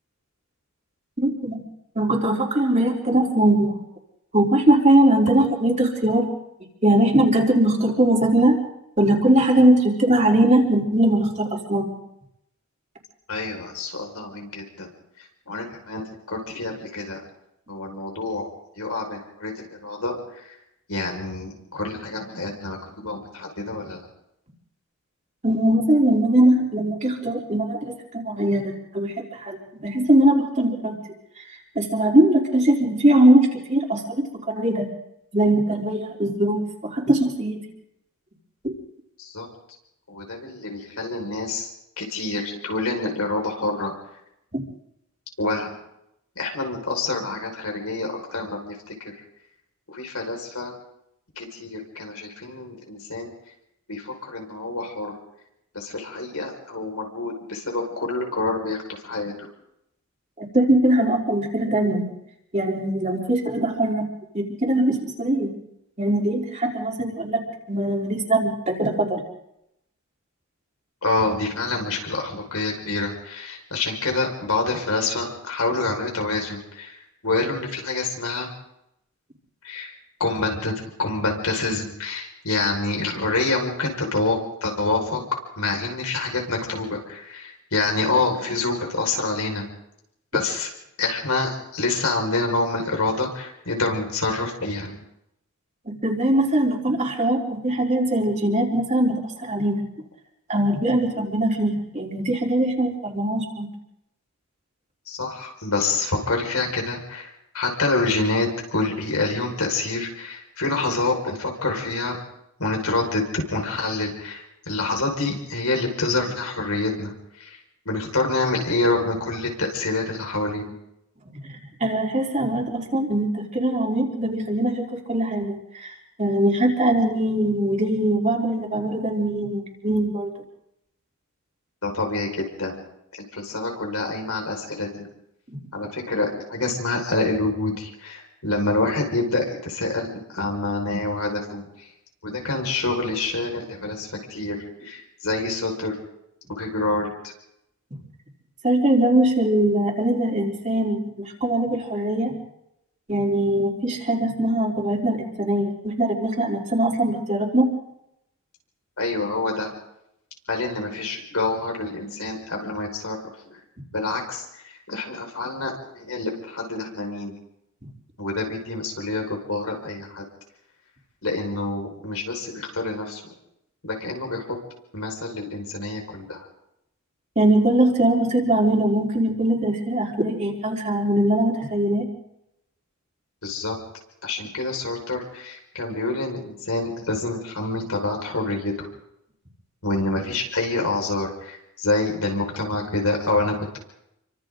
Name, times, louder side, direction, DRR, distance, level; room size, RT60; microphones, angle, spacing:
voice 1, 1.2-1.6 2.0-3.8 4.3-6.2 6.8-8.6 9.0-11.9 25.4-31.0 31.4-31.5 31.8-34.9 35.3-37.6 38.6-38.7 44.5-44.6 60.4-62.1 62.5-64.1 64.3-65.5 66.0-67.4 67.7-69.2 95.9-99.8 100.5-103.7 121.4-130.3 135.5-135.6 148.6-152.3 153.1-157.7 177.4-182.1, right 1 dB, 30° right, -1 dB, 3.8 m, -21 dB
voice 2, 13.3-14.9 15.2-17.3 17.7-18.5 18.8-20.6 20.9-24.0 39.2-39.5 40.1-41.7 42.0-44.0 45.4-45.7 46.4-49.1 49.9-50.7 51.4-53.3 53.9-55.2 55.7-59.5 71.0-78.5 79.6-79.9 80.2-85.2 85.6-89.6 90.3-90.7 91.0-94.9 105.1-112.2 112.6-117.6 117.9-120.7 131.8-132.8 133.1-135.1 135.7-141.6 142.2-146.0 146.5-147.3 159.0-159.7 160.5-163.2 163.5-163.6 163.9-167.4 168.2-170.2 171.2-173.2 173.8-174.6 174.9-176.5 183.4-183.8 184.2-188.7 189.8-193.8, left 3 dB, 85° left, 1 dB, 5.6 m, -27 dB
29.5 x 24.5 x 4.0 m, 0.80 s
head